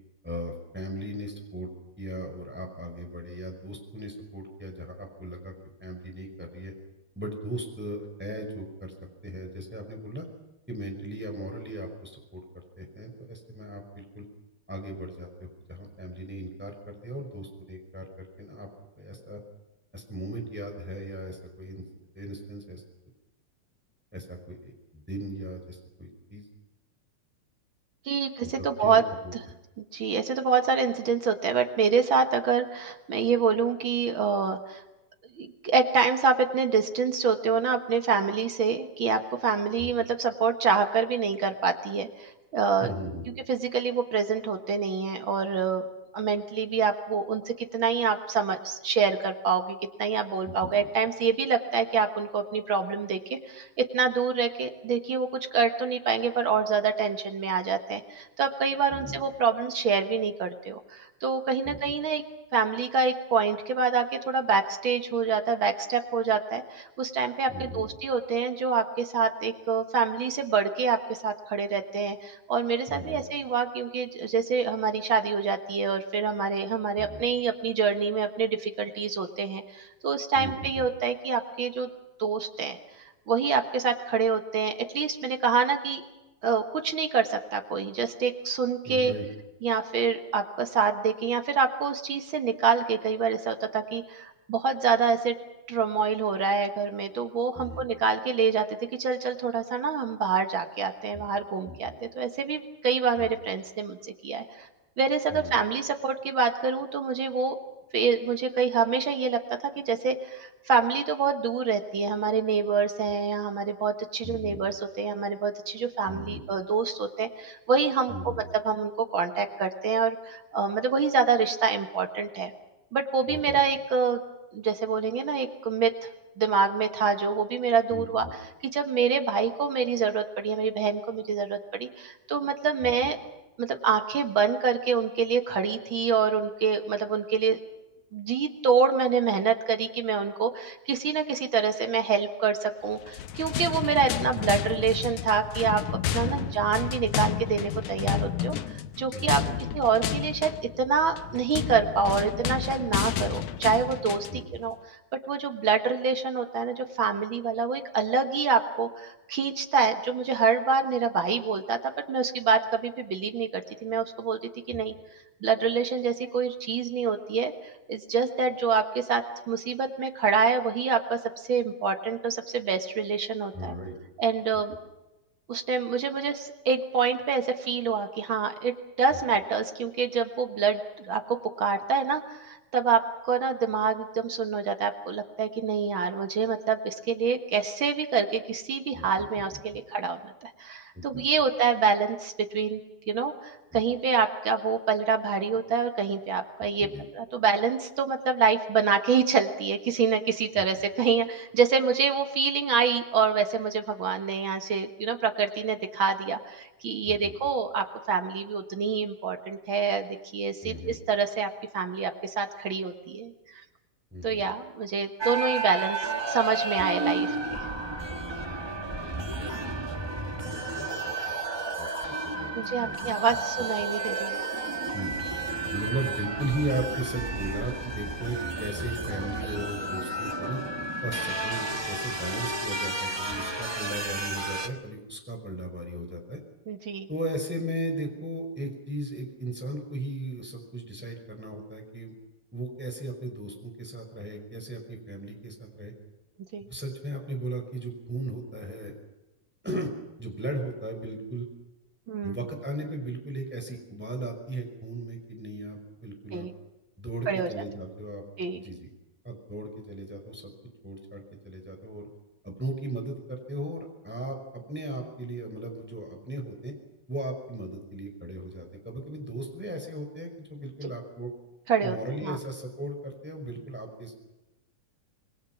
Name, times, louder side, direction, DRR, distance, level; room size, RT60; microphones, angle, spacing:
voice 1, 0.2-1.7 2.0-5.5 5.8-6.7 7.2-8.9 9.2-10.3 10.7-12.4 12.8-14.2 14.7-18.7 19.0-19.4 19.9-21.9 22.2-22.8 24.1-24.6 24.9-26.5 28.4-29.3 39.8-39.9 42.8-43.3 50.5-50.9 58.9-59.2 61.7-61.8 67.5-67.9 72.9-73.2 77.0-77.2 80.3-80.8 88.8-89.3 97.5-97.8 101.1-101.3 101.7-101.9 103.2-103.3 105.3-105.6 114.2-114.6 116.1-116.4 118.1-118.4 123.3-123.6 127.9-128.3 132.8-132.9 146.2-146.5 149.1-149.6 154.3-154.4 173.5-173.9 179.1-179.2 188.9-189.3 189.5-189.6 190.9-191.3 193.7-193.8 196.8-197.0 200.6-200.7 207.0-207.3 210.6-211.0 214.1-214.4 218.2-218.5 219.0-220.1 220.4-221.1 221.8-223.6 224.9-225.1 225.7-230.6 231.0-236.4 237.1-242.1 242.5-245.9 246.6-248.9 249.6-249.9 250.2-251.5 252.2-256.5 257.0-258.2 258.5-258.9 259.2-260.5 260.8-262.0 262.4-266.7 267.1-271.3 271.8-274.1, right 1 dB, 5° right, 3 dB, 5.2 m, -37 dB
voice 2, 28.1-29.0 29.9-34.8 35.4-42.9 43.5-45.9 46.1-62.2 62.5-81.9 82.2-82.8 83.3-86.0 86.4-89.1 89.6-95.4 95.7-98.7 99.0-104.0 104.2-104.7 105.0-107.6 107.9-109.4 109.8-118.3 118.6-122.5 122.9-124.2 124.5-126.1 126.4-128.3 128.7-133.2 133.6-137.6 138.1-145.8 146.1-149.4 149.7-154.3 154.6-155.0 155.3-161.8 162.1-164.4 164.7-164.9 165.4-167.5 167.9-173.7 174.2-174.7 175.5-192.8 193.1-196.9 197.1-213.3 214.2-217.6 222.6-224.4 236.7-237.1 246.5-246.7 252.1-252.4 256.3-256.5 257.3-257.5 258.4-258.6 270.8-270.9 271.7-272.0 272.2-272.4, right 5 dB, 50° right, 7 dB, 1.8 m, -26 dB
sound 1, 143.0-154.4, left 10 dB, 80° left, 2.3 m, -31 dB
sound 2, 215.2-234.7, right 3 dB, 20° right, 0.6 m, -32 dB
27.5 x 21.0 x 6.0 m, 0.99 s
omnidirectional pair, 3.4 m